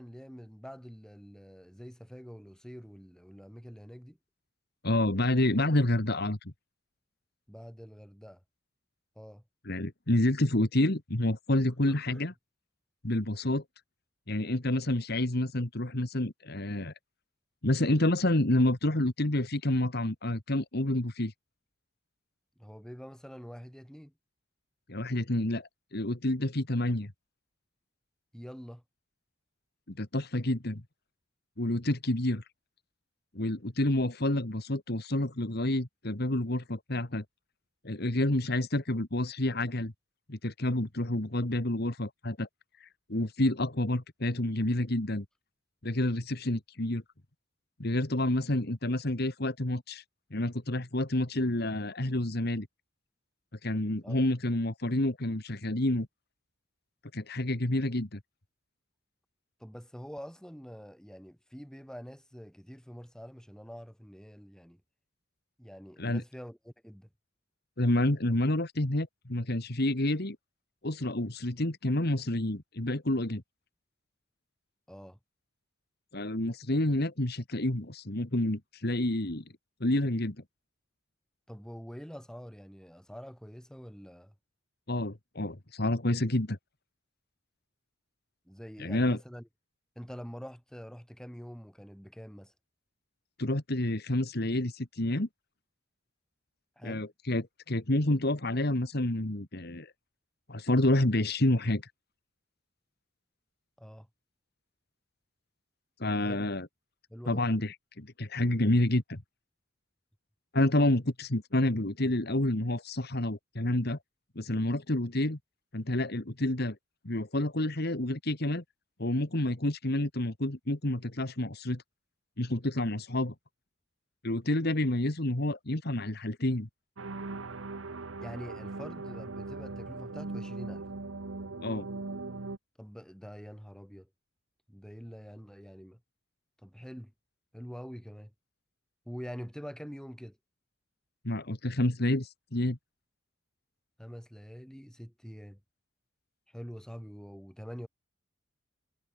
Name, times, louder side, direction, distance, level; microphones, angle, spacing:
voice 1, 0.0-4.2 7.5-8.4 9.1-9.4 11.9-12.3 22.6-24.1 28.3-28.8 54.0-54.2 59.6-64.8 65.6-67.1 74.9-75.2 81.5-84.3 88.5-89.5 89.9-92.5 96.7-97.1 103.8-104.1 106.0-106.5 107.1-107.5 128.2-130.9 132.8-134.1 134.7-136.0 136.6-137.1 137.5-138.3 139.1-140.4 144.0-145.6 146.5-147.9, equal, 5° left, 6.8 m, -46 dB
voice 2, 4.8-6.5 9.7-12.3 13.0-13.6 14.3-16.9 17.6-21.3 24.9-27.1 29.9-30.8 31.6-32.4 33.3-37.2 37.8-39.9 40.3-42.5 42.8-45.3 45.8-47.0 47.8-50.0 50.3-52.7 53.6-56.1 57.1-58.2 66.0-66.2 67.8-70.4 70.8-73.4 76.1-79.4 79.8-80.4 84.9-86.6 88.8-89.2 93.4-95.3 96.8-99.9 100.5-101.8 106.0-106.7 107.3-109.2 110.5-114.0 114.4-115.4 115.7-116.8 117.0-118.6 119.0-121.8 122.4-123.3 124.2-126.7 131.6-131.9 141.2-142.8, left 1 dB, 55° left, 2.1 m, -29 dB
sound 1, 127.0-132.6, right 3 dB, 85° right, 1.1 m, -39 dB
head